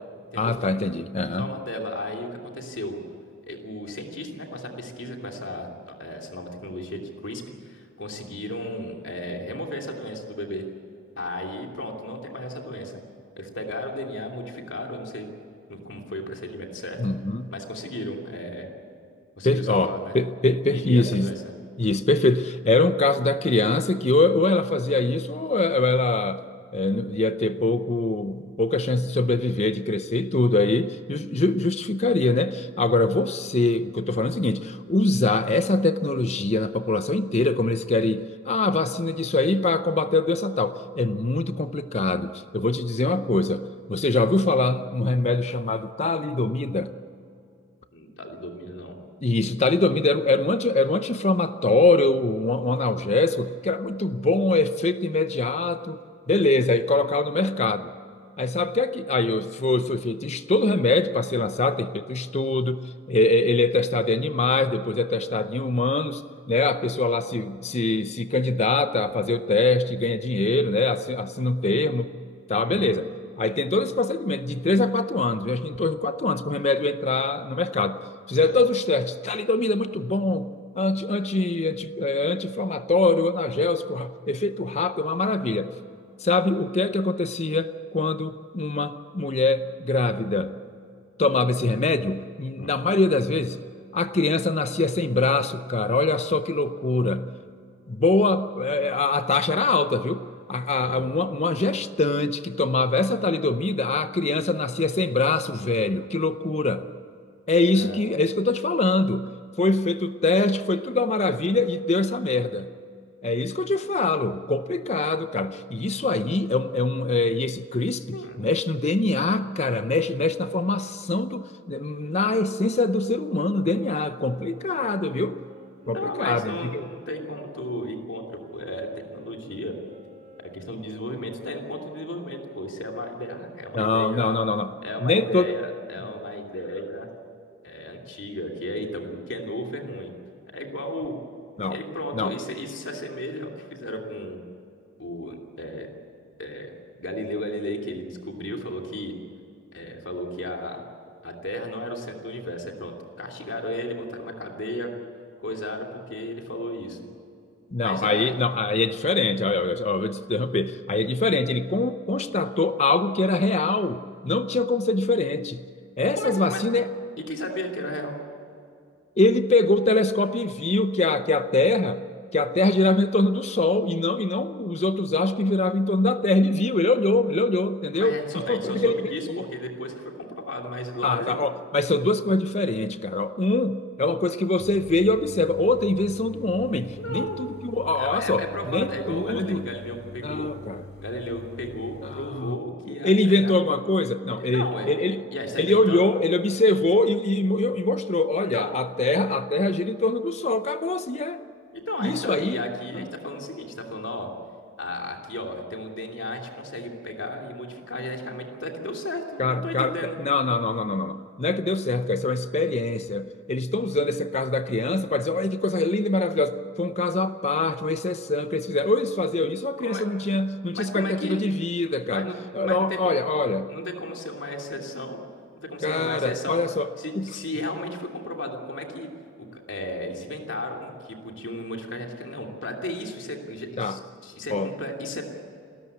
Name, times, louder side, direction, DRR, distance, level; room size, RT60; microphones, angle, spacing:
voice 1, 0.4-1.5 17.0-17.5 19.4-21.3 21.8-26.4 26.7-46.9 49.2-56.0 56.3-57.9 58.4-66.2 66.5-72.1 72.5-73.1 73.4-78.0 78.3-85.7 86.2-90.5 91.2-93.6 93.9-97.3 97.9-100.2 100.5-106.9 107.5-109.3 109.6-112.7 113.2-125.4 125.9-126.8 133.7-134.7 135.0-135.5 141.6-141.8 142.1-142.3 157.7-165.6 166.0-166.9 169.2-172.0 172.3-179.0 179.3-179.5 181.0-189.6 190.2-190.8 192.0-192.6 193.0-195.2 195.6-201.4 202.0-202.6 209.4-222.3 222.5-223.7 225.8-226.9 227.2-227.3 233.8-234.0 234.5-234.7, left 2 dB, 35° left, 12 dB, 0.6 m, -23 dB
voice 2, 1.4-3.0 3.5-10.6 11.2-13.0 13.4-15.3 15.7-17.0 17.5-18.7 19.4-20.1 20.7-21.4 47.9-49.0 72.6-73.0 78.3-78.6 92.6-92.7 100.8-101.0 107.7-108.0 118.1-118.4 125.8-129.7 130.5-134.4 134.8-137.1 137.6-140.1 140.5-141.1 141.7-144.4 145.0-145.9 146.4-149.1 149.7-150.8 151.2-154.9 155.4-157.0 157.8-158.3 166.1-166.6 167.3-168.1 178.0-181.4 187.0-187.4 187.9-190.5 191.0-193.6 194.4-194.9 195.3-196.1 198.5-198.8 201.7-204.3 204.8-210.2 219.8-220.0 220.7-221.4 221.8-223.2 223.7-225.2 225.5-226.6 227.0-229.1 229.5-235.2, left 1 dB, 80° left, 2 dB, 2.9 m, -34 dB
sound 1, 122.0-127.7 128.4-133.8, right 1 dB, 40° right, 2.5 m, -50 dB
sound 2, 184.6-192.3, left 2 dB, 65° left, 4.4 m, -44 dB
29.0 x 13.5 x 8.3 m, 2.4 s
head